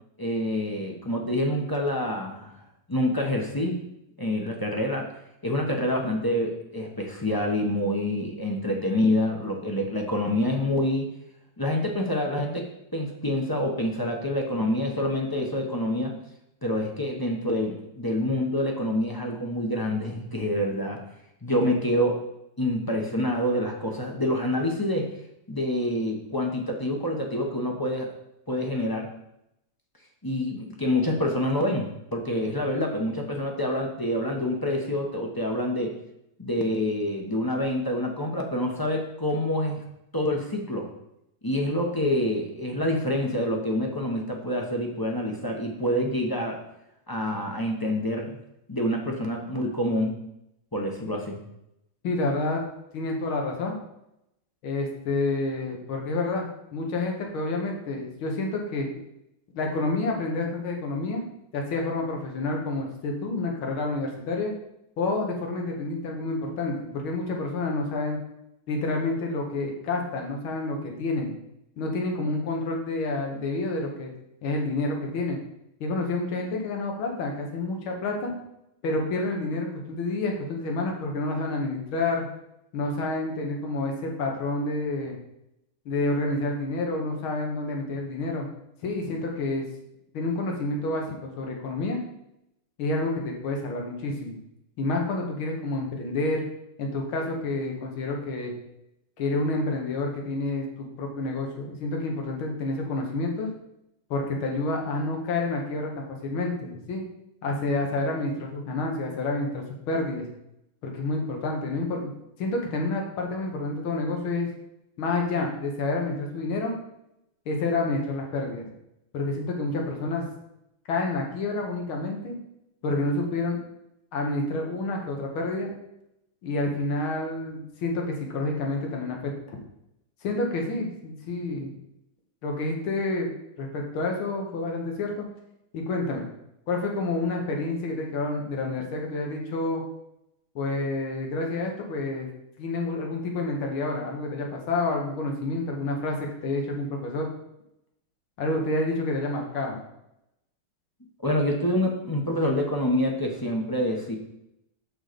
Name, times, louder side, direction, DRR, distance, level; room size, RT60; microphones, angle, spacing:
voice 1, 0.2-2.6 2.9-3.8 4.2-5.1 5.4-11.1 11.6-12.7 12.9-16.2 16.6-21.0 21.4-22.2 22.6-25.2 25.5-28.1 28.5-29.1 30.2-36.0 36.4-39.8 40.1-40.9 41.4-46.6 47.1-48.4 48.7-50.2 50.7-51.4 151.2-154.1, left 1 dB, 20° left, 0 dB, 0.5 m, -27 dB
voice 2, 52.0-52.6 52.9-53.7 54.6-56.5 56.7-58.9 59.5-61.2 61.5-64.5 65.0-68.2 68.7-71.3 71.8-74.1 74.4-75.4 75.8-78.3 78.8-82.3 82.7-85.2 85.9-88.5 88.8-89.7 90.1-92.0 92.8-94.4 94.8-96.5 96.8-98.5 99.2-103.5 104.1-107.0 107.4-110.3 110.8-112.1 112.4-114.5 115.0-116.7 117.5-118.7 119.1-120.3 120.9-122.3 122.8-123.6 124.1-125.7 126.4-129.6 130.2-131.8 132.4-133.3 133.6-135.3 135.7-136.3 136.7-139.8 140.6-142.3 142.6-147.3 148.4-149.8, left 2 dB, 80° left, 1 dB, 2.2 m, -29 dB
8.8 x 3.9 x 6.8 m, 0.82 s
omnidirectional pair, 2.3 m